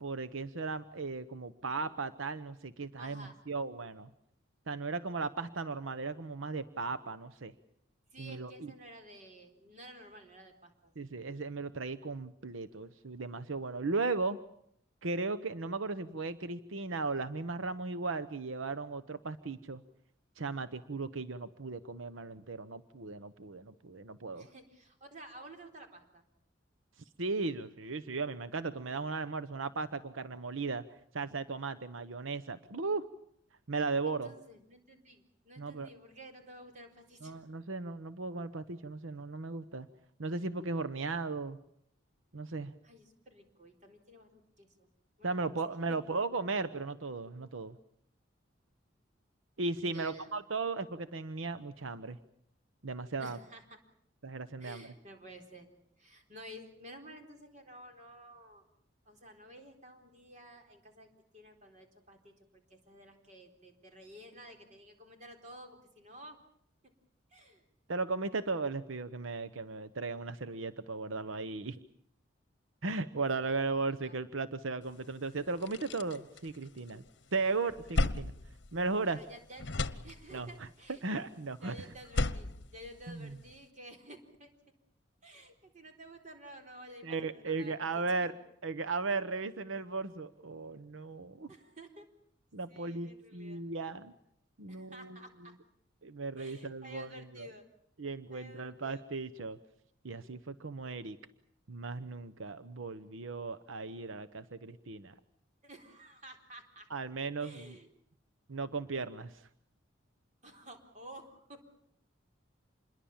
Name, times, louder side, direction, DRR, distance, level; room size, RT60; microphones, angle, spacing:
voice 1, 0.0-4.1 4.7-7.5 8.2-8.5 11.0-14.4 15.0-19.8 20.4-24.5 27.2-30.8 31.1-33.1 33.7-34.3 35.6-35.9 37.2-39.9 40.2-41.6 42.3-42.7 45.2-47.8 49.6-52.2 52.8-53.4 54.2-54.8 67.9-71.8 72.8-77.0 77.3-78.3 78.7-79.2 80.3-80.7 81.0-81.7 83.1-83.3 87.0-88.3 88.6-91.5 92.5-94.1 94.6-95.2 96.0-97.1 97.3-97.5 98.0-99.6 100.0-101.2 101.7-105.1 106.9-107.7 108.5-109.5, right 3 dB, 85° right, 13 dB, 0.9 m, -36 dB
voice 2, 3.0-3.4 8.1-10.9 24.3-26.2 34.1-37.4 42.8-44.9 45.2-46.0 49.8-50.3 53.2-53.8 54.6-55.7 56.0-58.6 59.1-61.1 61.3-66.4 66.8-66.9 67.3-67.6 73.4-73.6 74.0-74.2 79.0-79.7 80.0-81.0 81.6-84.5 85.2-87.9 91.5-92.1 92.7-93.6 94.7-95.5 96.4-97.7 98.3-99.1 105.6-106.9 107.4-107.9 110.4-111.6, right 1 dB, 35° right, 4 dB, 4.1 m, -52 dB
sound 1, 75.0-75.1 75.4-77.1 77.5-79.3 79.6-80.6 81.9-83.6, left 2 dB, 60° left, 1.0 m, -35 dB
27.0 x 22.0 x 7.3 m, 0.70 s
head